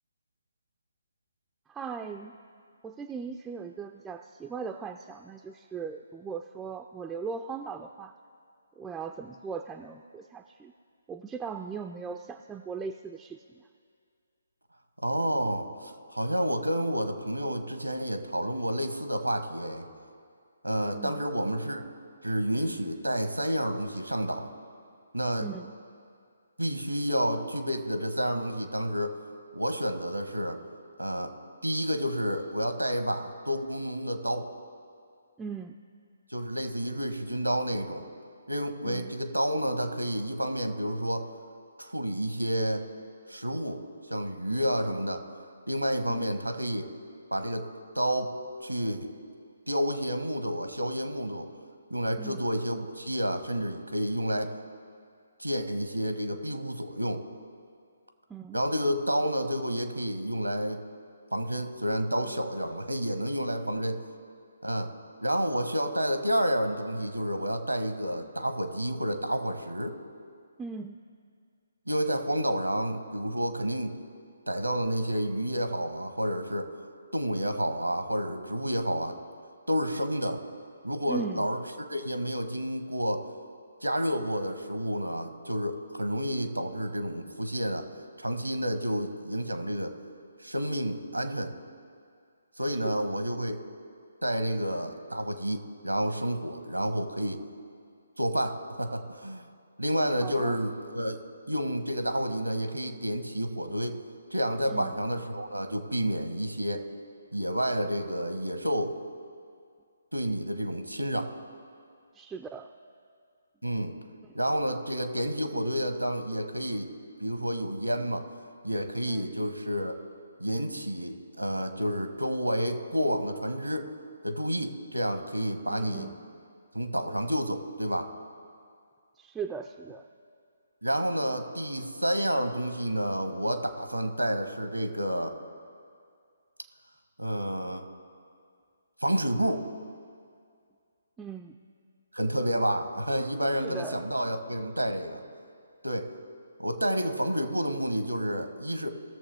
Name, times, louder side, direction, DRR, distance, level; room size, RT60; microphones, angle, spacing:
voice 1, 1.7-2.4 2.8-8.1 8.8-10.7 11.1-13.6 20.9-21.2 25.4-25.7 35.4-35.8 38.8-39.2 52.2-52.5 58.3-58.6 70.6-71.0 81.1-81.5 92.8-93.1 100.2-100.6 104.6-105.0 112.1-112.7 119.0-119.3 125.7-126.2 129.2-130.0 141.2-141.6 143.6-144.0, right 5 dB, 10° right, 3 dB, 0.3 m, -39 dB
voice 2, 15.0-19.9 20.6-21.8 22.2-24.5 25.1-25.5 26.6-29.2 29.5-30.6 31.0-31.3 31.6-34.5 36.3-38.0 38.5-41.3 41.8-42.8 43.3-43.8 44.1-45.2 45.7-46.9 47.3-47.7 47.9-48.4 48.6-49.1 49.7-51.5 51.9-54.5 55.4-57.2 58.5-60.8 61.3-64.0 64.6-64.9 65.2-70.0 71.9-74.0 74.5-76.7 77.1-79.2 79.7-80.4 80.8-81.6 81.9-83.3 83.8-87.9 88.2-89.9 90.4-91.5 92.6-93.6 94.2-97.4 98.2-99.5 99.8-101.2 101.5-104.0 104.3-106.8 107.3-109.0 110.1-111.3 113.6-114.0 114.3-116.9 117.2-118.3 118.6-119.9 120.4-123.9 124.2-126.1 126.7-128.1 130.8-135.4 137.2-137.8 139.0-139.6 142.1-145.2 145.8-146.1 146.6-148.9, equal, 90° right, 8 dB, 1.1 m, -30 dB
18.5 x 7.0 x 3.4 m, 2.2 s
figure-of-eight pair, 140°, 0 cm